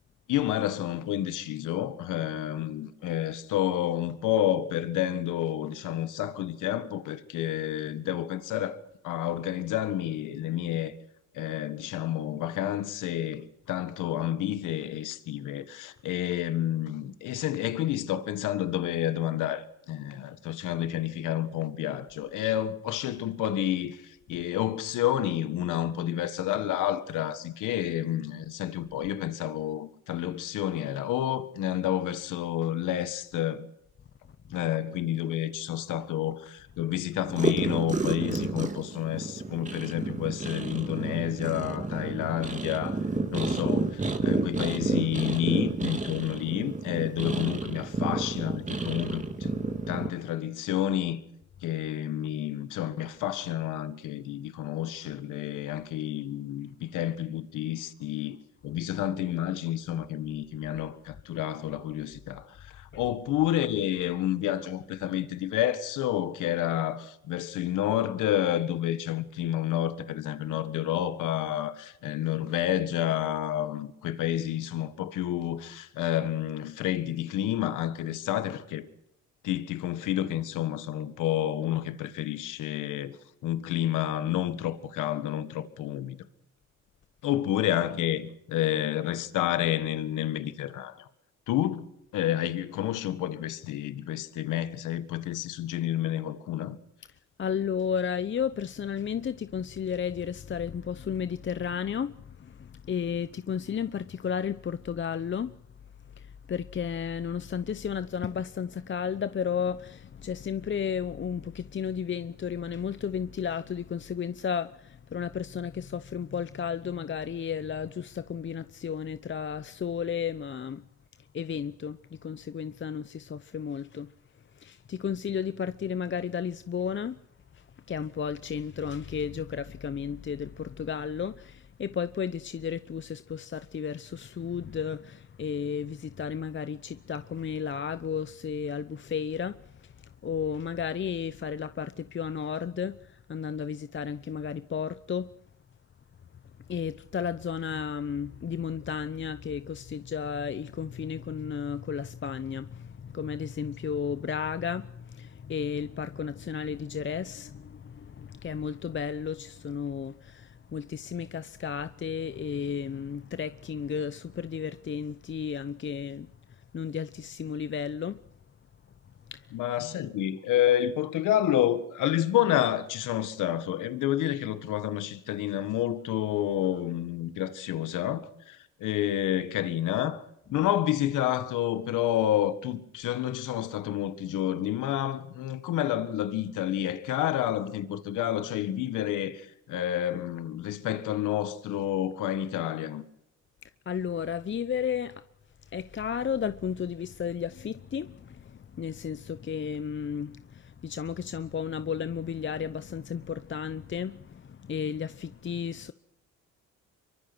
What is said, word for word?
Io Mara sono un po' indeciso, ehm, eh, sto un po' perdendo, diciamo, un sacco di tempo perché devo pensare a, a organizzarmi le mie, eh, diciamo, vacanze tanto ambite e estive. E, mm, e sen- e quindi sto pensando a dove, a dove andare. Eh, sto cercando di pianificare un po' un viaggio e ho, ho scelto un po' di eh, opzioni, una un po' diversa dall'altra, sicché, mh, senti un po', io pensavo tra le opzioni era o ne andavo verso l'est, eh, quindi dove ci sono stato, dove ho visitato meno paesi come possono essere, come per esempio può essere l'Indonesia, la Thailandia, non lo so, eh, quei paesi lì, intorno lì, eh, dove comunque mi affascina, perché comunque c'è tante tradizioni che mi, insomma, mi affascinano anche di, di conoscerle, anche i, i templi buddisti. Ho visto tante immagini, insomma, che mi, che mi hanno catturato la curiosità. Oppure un viaggio completamente diverso che era verso il nord, dove c'è un clima, un nord, per esempio, Nord Europa, eh, Norvegia, quei paesi insomma un po' più ehm, freddi di clima anche d'estate, perché ti, ti confido che insomma sono un po' uno che preferisce un clima non troppo caldo, non troppo umido. Oppure anche eh, restare nel, nel Mediterraneo. Tu eh, hai- conosci un po' di questi- di queste mete, se potessi suggerirmene qualcuna? Allora, io personalmente ti consiglierei di restare un po' sul Mediterraneo e ti consiglio in particolare il Portogallo, perché nonostante sia una zona abbastanza calda, però c'è sempre un un pochettino di vento, rimane molto ventilato, di conseguenza per una persona che soffre un po' il caldo magari è la giusta combinazione tra sole ma... e vento, di conseguenza non si soffre molto. Ti consiglio di partire magari da Lisbona, che è un po' al centro anche geograficamente del Portogallo, e poi puoi decidere tu se spostarti verso sud e visitare magari città come Lagos e Albufeira, o magari fare la parte più a nord, andando a visitare anche magari Porto e tutta la zona mm, di montagna che costeggia il confine con, con la Spagna, come ad esempio Braga e il Parco Nazionale di Jerez, che è molto bello, ci sono moltissime cascate e mm, trekking super divertenti, anche non di altissimo livello. Ma senti, eh, il Portogallo, a Lisbona ci sono stato e devo dire che l'ho trovata una cittadina molto mh, graziosa e carina. Non ho visitato però, tut- cioè, non ci sono stato molti giorni, ma mh, com'è la, la vita lì? È cara la vita in Portogallo? Cioè il vivere ehm, rispetto al nostro qua in Italia? Allora, vivere è caro dal punto di vista degli affitti, nel senso che mh, diciamo che c'è un po' una bolla immobiliare abbastanza importante e gli affitti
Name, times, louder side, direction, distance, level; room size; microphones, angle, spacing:
voice 1, 0.3-10.9 11.3-33.7 34.5-43.0 43.3-49.5 49.9-51.2 51.6-58.4 58.6-78.9 79.4-86.2 87.2-91.1 91.5-91.9 92.1-96.8 169.5-178.2 178.5-180.2 180.5-193.0, left 12 dB, 90° left, 1.8 m, -29 dB
sound 1, 37.3-50.1, right 3 dB, 25° right, 2.6 m, -30 dB
voice 2, 97.4-105.6 106.2-120.9 121.3-124.1 124.5-127.2 127.5-145.3 146.7-168.2 169.3-170.1 193.6-195.2 195.7-205.9, left 7 dB, 40° left, 0.9 m, -33 dB
25.0 x 23.5 x 6.2 m
cardioid pair, 90°, 30 cm